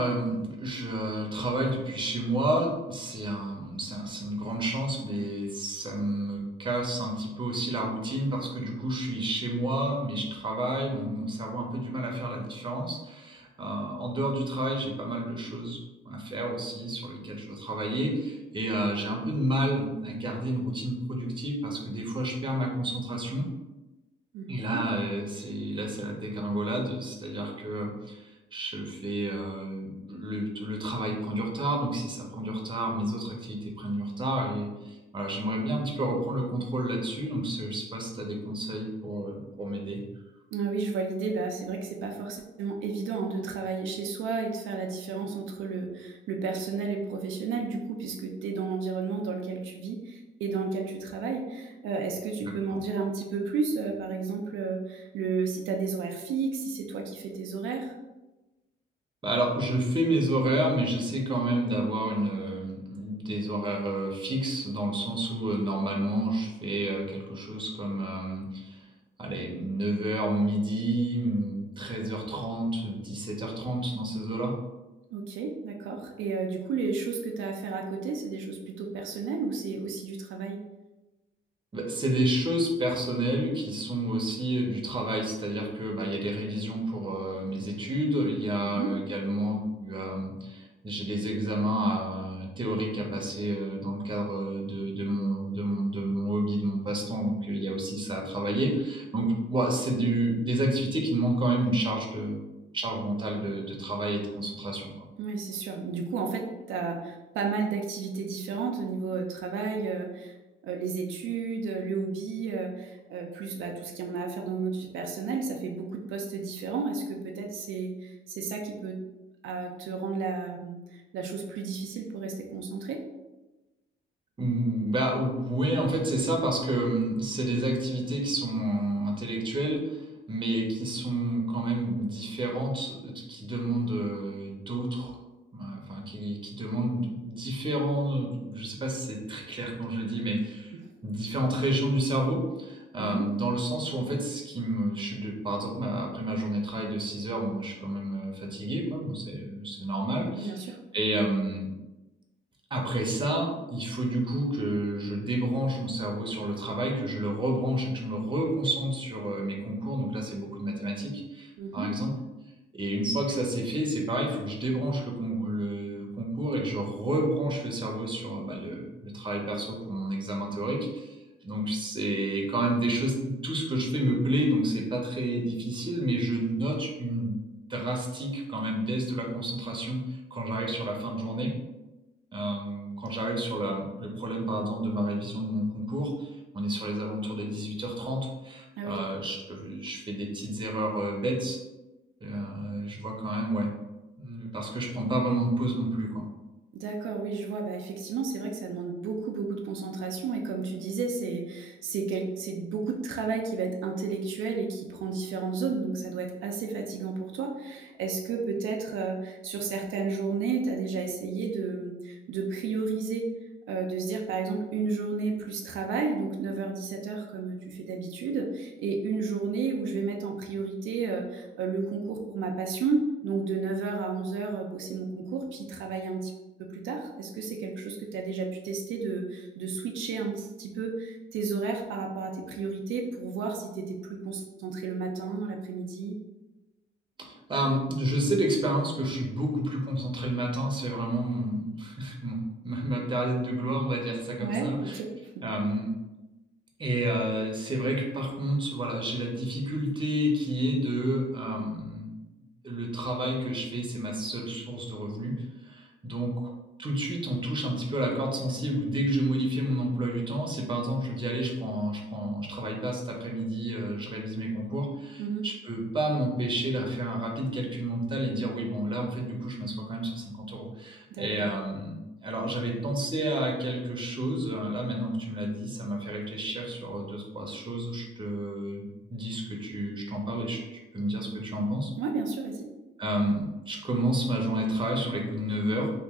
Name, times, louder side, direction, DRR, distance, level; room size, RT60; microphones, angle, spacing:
voice 1, 0.0-15.8 16.1-23.5 24.5-40.0 52.4-52.8 59.2-68.9 69.2-74.5 81.7-102.4 102.7-105.1 124.4-135.2 135.5-140.8 141.0-151.7 152.7-162.1 162.7-171.2 171.4-177.3 177.7-181.5 182.3-186.3 186.5-191.6 192.2-193.7 194.2-196.2 237.2-245.0 245.4-245.9 246.8-252.1 252.6-256.5 256.8-281.9 283.0-285.9, right 1 dB, 25° right, 1 dB, 0.8 m, -30 dB
voice 2, 24.3-24.8 40.5-57.9 75.1-80.6 88.6-88.9 105.2-110.3 110.6-119.0 119.4-123.0 143.0-143.2 150.3-150.8 161.6-161.9 188.8-189.0 196.7-213.3 213.7-226.3 226.6-236.2 244.4-245.4 265.2-265.4 271.1-271.5 282.0-282.7, right 4 dB, 80° right, 2 dB, 0.5 m, -32 dB
3.0 x 2.5 x 3.6 m, 1.0 s
cardioid pair, 90°, 20 cm